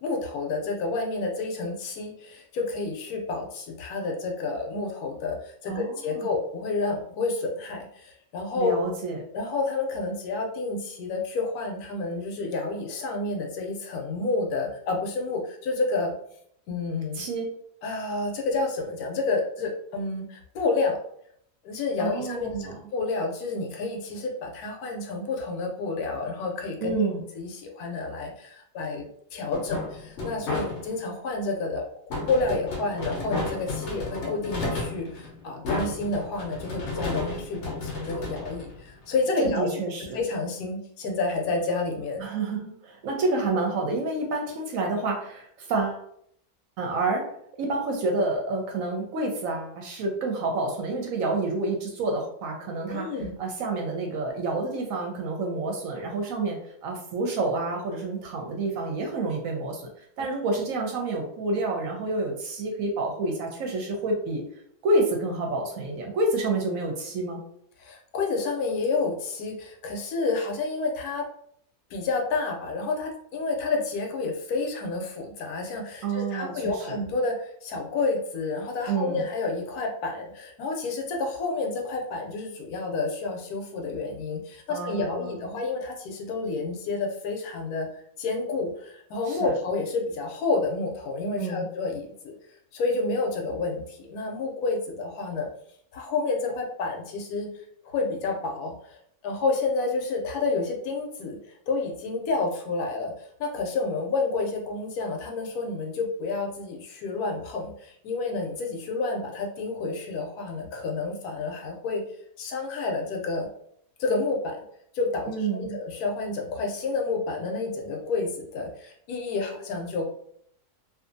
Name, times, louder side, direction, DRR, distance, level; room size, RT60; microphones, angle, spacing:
voice 1, 0.0-8.7 9.3-16.1 16.7-17.2 17.8-21.0 21.6-26.9 27.4-31.8 32.3-39.8 40.1-42.2 52.9-53.3 60.2-60.3 67.8-71.2 71.9-87.9 88.2-92.3 92.7-95.5 95.9-97.5 97.8-99.0 99.2-112.0 112.4-113.5 114.0-114.6 114.9-120.0, left 3 dB, 80° left, 1 dB, 1.1 m, -29 dB
voice 2, 5.7-6.3 8.6-9.2 17.1-17.4 22.0-22.8 26.8-27.2 39.4-40.2 42.2-46.0 46.8-47.3 47.6-53.1 53.4-59.9 60.2-64.4 64.8-67.4 76.0-77.0 78.9-79.3 84.7-85.6 89.3-89.5 91.4-91.7 115.3-115.8, right 2 dB, 70° right, 1 dB, 0.9 m, -28 dB
sound 1, 29.5-31.1 32.1-39.2, left 2 dB, 60° left, 0.7 m, -33 dB
2.6 x 2.4 x 2.5 m, 0.68 s
omnidirectional pair, 1.6 m